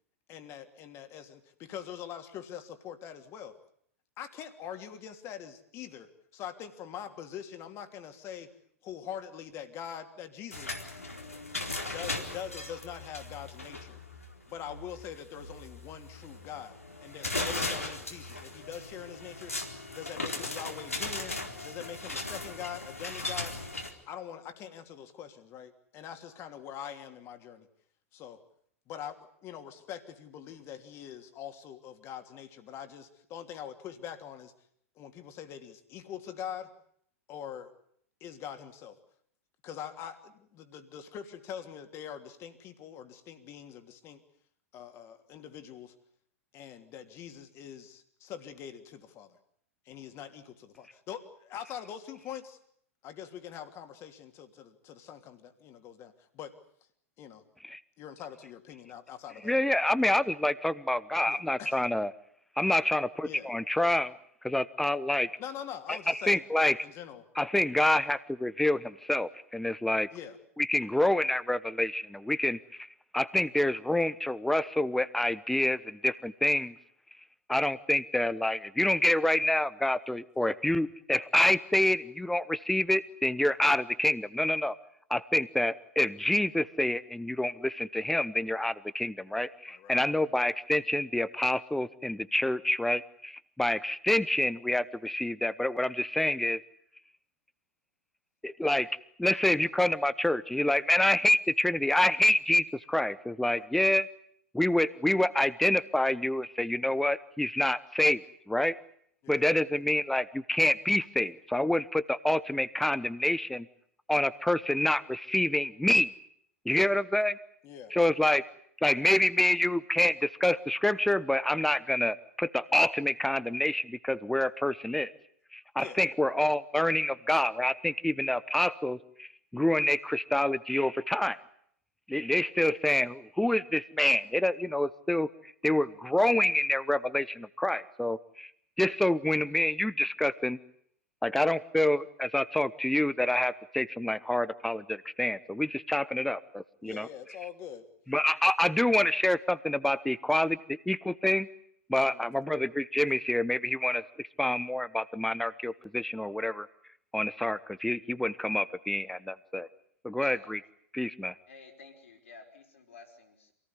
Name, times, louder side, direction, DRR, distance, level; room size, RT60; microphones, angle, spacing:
voice 1, 0.3-3.5 4.2-8.5 8.8-10.7 11.9-14.0 14.5-19.6 19.9-21.4 21.6-23.5 24.1-27.7 28.1-28.4 28.9-34.5 35.0-36.7 37.3-37.7 38.2-39.0 39.6-44.2 44.7-45.9 46.5-49.4 49.8-52.6 53.0-56.5 57.2-57.4 58.0-59.5 61.2-61.8 63.2-63.5 65.4-67.2 70.1-70.4 89.7-89.9 103.5-103.9 109.2-109.4 116.7-116.9 117.6-118.0 125.8-126.0 146.8-147.9 152.0-152.2, left 9 dB, 35° left, 8 dB, 3.0 m, -43 dB
sound 1, 10.5-23.9, left 2 dB, 85° left, 4.4 m, -38 dB
voice 2, 59.4-62.1 62.6-64.1 64.4-65.3 65.9-66.8 67.4-70.1 70.6-72.9 73.1-76.7 77.5-84.7 85.1-96.6 98.4-98.9 99.2-104.1 104.5-108.2 108.5-108.7 109.3-113.7 114.1-116.1 116.6-117.4 117.9-118.4 118.8-125.1 125.5-131.4 132.1-138.5 138.8-140.6 141.2-147.1 148.1-151.5 151.9-156.7 157.1-159.7 160.0-160.6 160.9-161.3, left 1 dB, 5° left, 17 dB, 1.1 m, -27 dB
voice 3, 160.2-160.5 161.5-163.5, left 4 dB, 65° left, 4 dB, 5.3 m, -52 dB
27.0 x 18.5 x 9.8 m, 0.67 s
figure-of-eight pair, 95°, 7 cm